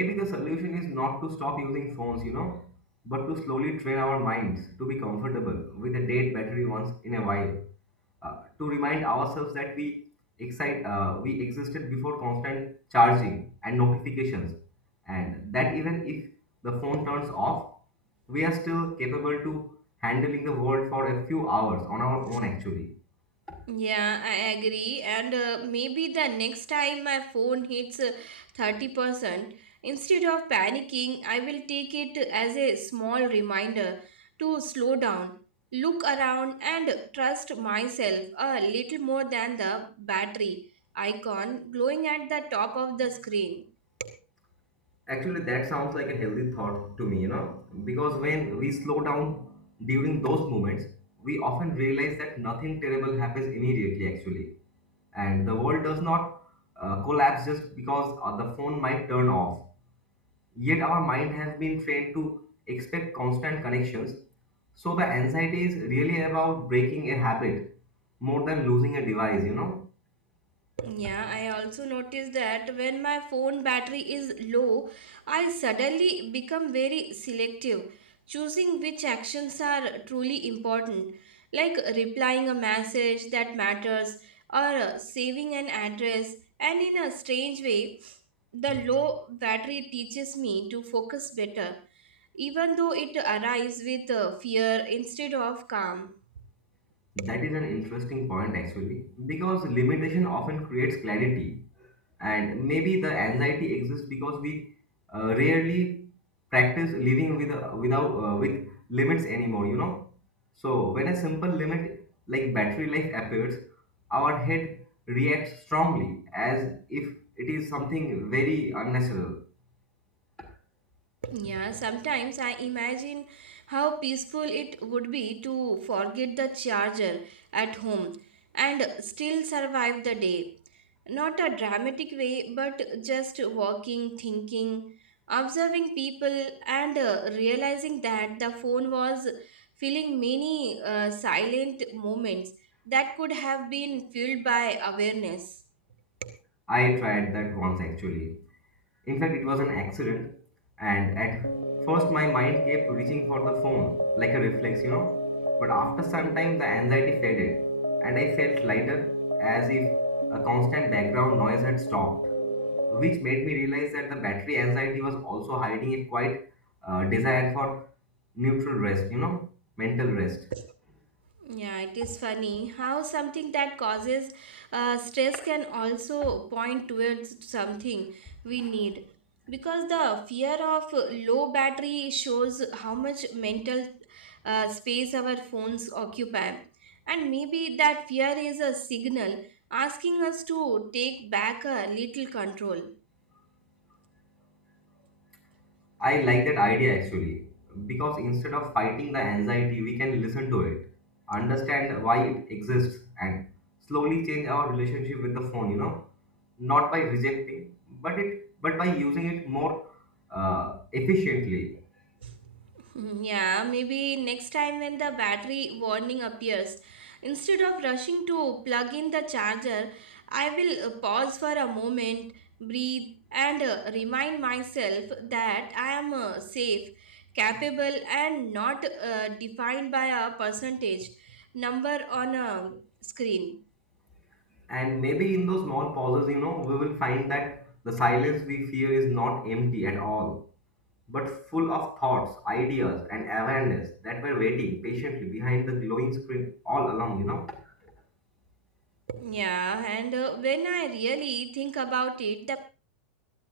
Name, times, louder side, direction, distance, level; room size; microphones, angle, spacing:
voice 1, 0.0-2.6 3.0-7.6 8.2-10.0 10.4-14.5 15.1-16.3 16.6-17.7 18.3-19.7 20.0-22.9 23.5-23.6 45.1-50.9 51.2-54.5 55.1-56.4 56.8-59.6 60.6-64.2 64.8-67.7 68.2-69.8 97.2-101.6 102.2-104.7 105.1-106.1 106.5-110.0 110.6-112.0 112.3-113.6 114.1-114.8 115.1-119.4 146.7-148.3 149.1-150.4 150.8-151.5 151.9-155.1 155.6-157.6 158.0-159.1 159.4-160.0 160.3-162.2 162.9-166.4 166.8-167.8 168.3-169.4 169.8-170.5 178.6-178.7 196.0-200.9 201.3-203.4 203.9-206.0 206.6-209.9 210.3-211.7 234.7-240.4 241.1-247.5, left 1 dB, 5° left, 6.2 m, -28 dB
voice 2, 23.7-35.4 35.7-40.6 40.9-43.6 44.0-44.2 70.8-78.0 78.3-86.3 86.6-88.1 88.5-91.8 92.3-96.1 97.2-97.3 121.2-128.2 128.5-130.5 131.1-134.9 135.3-142.5 142.9-145.5 146.2-146.3 170.5-170.6 171.4-179.0 179.5-192.9 201.3-201.4 212.2-212.3 212.9-222.3 222.6-232.8 233.2-233.6 249.1-252.6, right 6 dB, 65° right, 1.4 m, -29 dB
sound 1, 151.4-163.1, equal, 90° right, 1.1 m, -28 dB
22.0 x 13.0 x 2.7 m
figure-of-eight pair, 90°, 6 cm